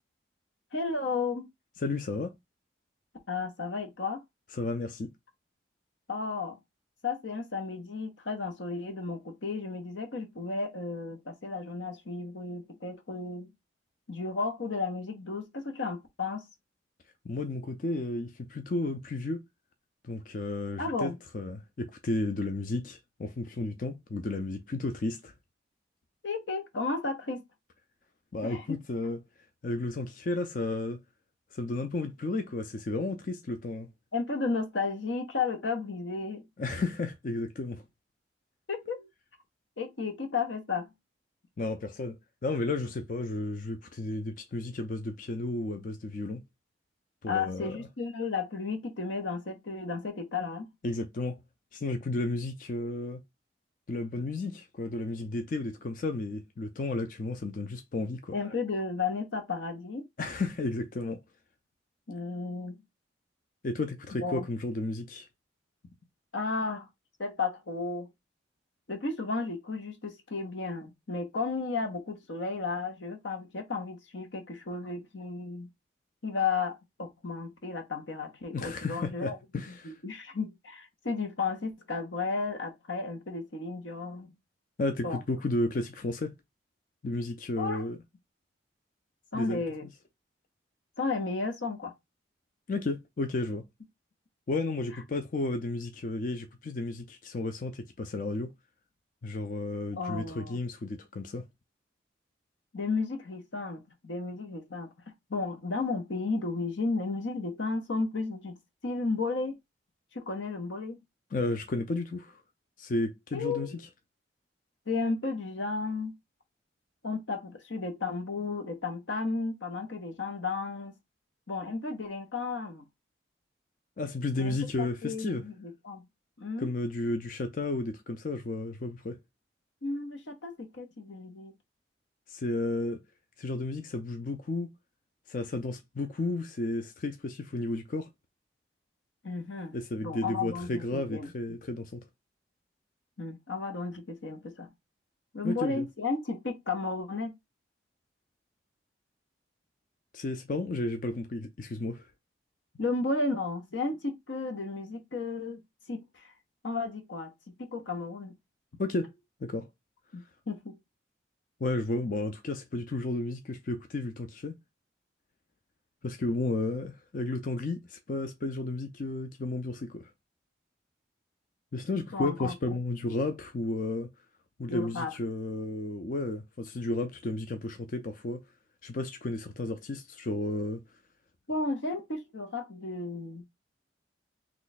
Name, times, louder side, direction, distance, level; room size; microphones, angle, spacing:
voice 1, 0.7-1.5 3.3-4.2 6.1-6.6 7.0-13.5 14.1-16.5 20.8-21.2 26.2-27.4 28.4-28.8 34.1-36.4 38.7-39.1 39.8-40.9 47.3-50.7 58.3-60.0 62.1-62.8 64.2-64.5 66.3-66.9 67.2-68.1 68.9-75.7 76.2-79.4 79.7-84.3 85.0-85.2 87.6-87.9 89.3-89.9 91.0-91.9 100.0-100.6 102.7-104.9 105.3-108.5 108.8-109.5 110.1-111.0 113.3-113.7 114.9-116.1 117.0-120.9 121.5-122.8 124.4-126.1 126.4-126.7 129.8-131.5 139.2-139.7 140.0-141.3 143.2-144.7 145.3-147.3 152.8-155.6 155.9-156.3 156.6-157.3 157.7-158.3 160.1-160.8 172.1-172.5 174.7-175.1 181.5-183.4, left 4 dB, 85° left, 0.9 m, -33 dB
voice 2, 1.8-2.3 4.6-5.1 17.2-19.4 20.0-25.3 28.3-29.2 29.6-31.0 31.5-33.9 36.6-37.8 41.6-46.4 47.2-47.8 50.8-51.4 51.7-53.2 53.9-58.4 60.2-61.2 63.6-65.3 78.5-80.0 84.8-86.3 87.0-88.0 89.3-89.6 92.7-93.7 94.5-98.5 99.2-101.5 111.3-112.4 112.8-113.7 124.0-125.4 126.6-129.2 132.3-133.0 133.4-134.7 135.3-138.1 139.7-142.0 145.4-145.9 150.1-152.1 158.8-159.1 159.4-159.7 161.6-164.5 166.0-170.1 171.7-174.1 174.6-178.4 178.8-180.8, left 2 dB, 45° left, 0.4 m, -33 dB
3.0 x 2.3 x 4.0 m
head